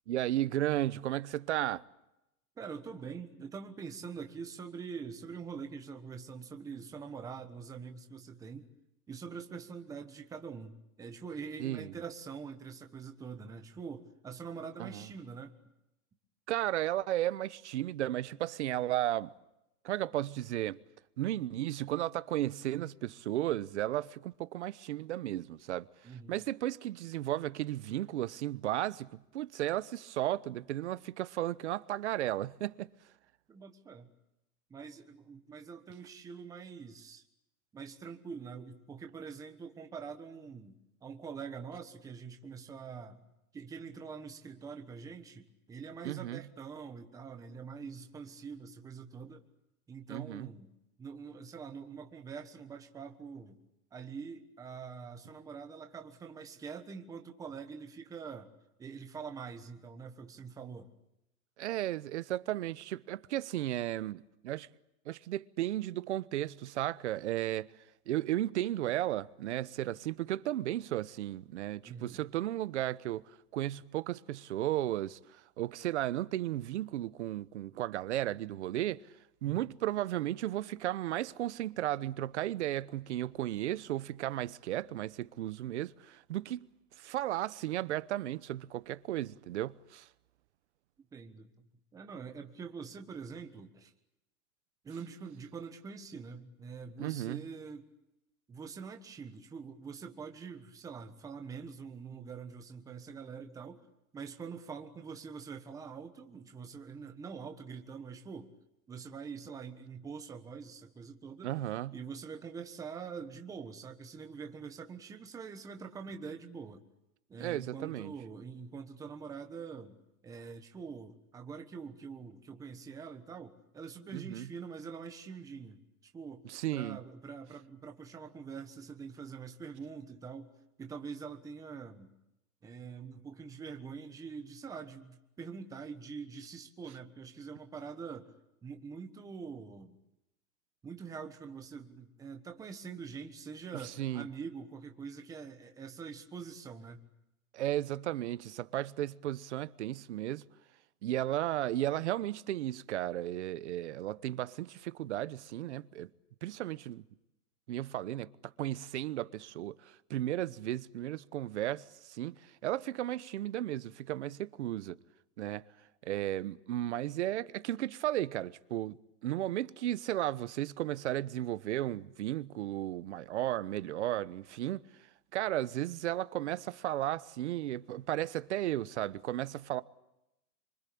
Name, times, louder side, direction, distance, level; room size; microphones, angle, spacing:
voice 1, 0.1-1.8 11.6-11.9 14.8-15.1 16.5-19.3 19.8-20.8 21.2-25.9 26.3-32.9 46.0-46.4 50.1-50.5 61.6-64.7 65.1-67.7 68.1-73.2 73.5-75.2 75.6-79.0 79.4-86.7 87.0-90.1 97.0-97.4 111.4-112.0 117.4-118.1 124.1-124.5 126.5-127.0 143.8-144.3 147.5-150.4 151.0-156.1 156.4-157.0 157.7-158.3 158.6-165.0 165.4-165.6 166.0-174.8 175.3-179.8, right 14 dB, 50° right, 1.1 m, -34 dB
voice 2, 2.6-8.7 9.1-15.6 26.0-26.4 33.5-34.1 34.7-37.2 37.7-43.3 43.5-49.4 49.9-50.7 51.0-53.6 53.9-58.5 58.8-60.9 71.8-72.2 79.4-79.6 91.1-93.9 94.8-97.9 98.5-103.8 104.1-108.5 108.9-111.5 111.9-116.8 117.3-120.0 120.2-125.8 126.1-126.4 126.7-130.5 130.8-132.1 132.6-138.3 138.6-140.0 140.8-147.0, right 5 dB, 5° right, 1.3 m, -45 dB
27.0 x 25.5 x 8.6 m
supercardioid pair, 170°, 45 cm